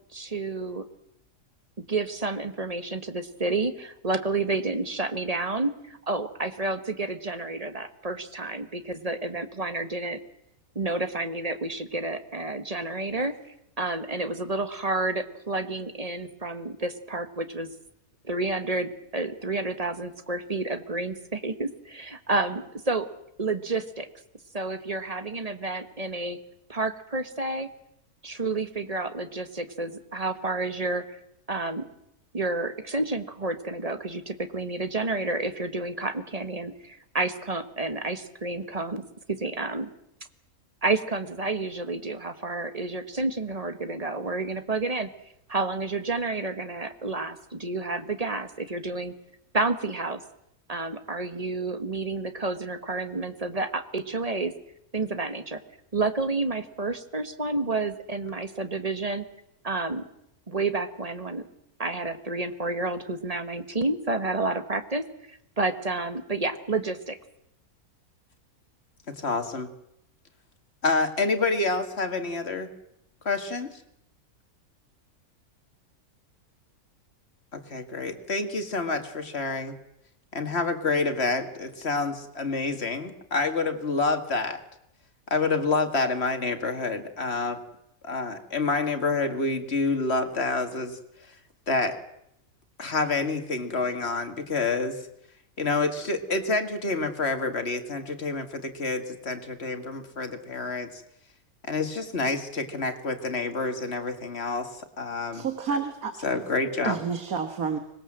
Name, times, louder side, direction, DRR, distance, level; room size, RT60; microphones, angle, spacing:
voice 1, 0.1-0.8 1.8-5.7 6.1-10.2 10.7-13.3 13.8-17.7 18.2-23.1 23.4-24.1 24.5-26.4 26.7-27.7 28.2-31.2 31.5-31.8 32.3-39.9 40.8-45.1 45.5-49.1 49.5-50.2 50.7-54.5 54.9-55.6 55.9-59.2 59.6-60.0 60.5-61.4 61.8-67.2, right 3 dB, 25° right, 9 dB, 1.6 m, -30 dB
voice 2, 69.1-69.7 70.8-72.7 73.2-73.8 77.5-79.8 80.3-84.6 85.3-87.6 88.0-91.0 91.7-92.0 92.8-95.0 95.6-101.0 101.7-105.5 106.2-107.0, left 3 dB, 45° left, 7 dB, 2.4 m, -28 dB
voice 3, 105.3-106.1 106.8-107.8, right 6 dB, 70° right, 8 dB, 2.0 m, -29 dB
25.0 x 20.5 x 7.6 m, 0.80 s
omnidirectional pair, 1.6 m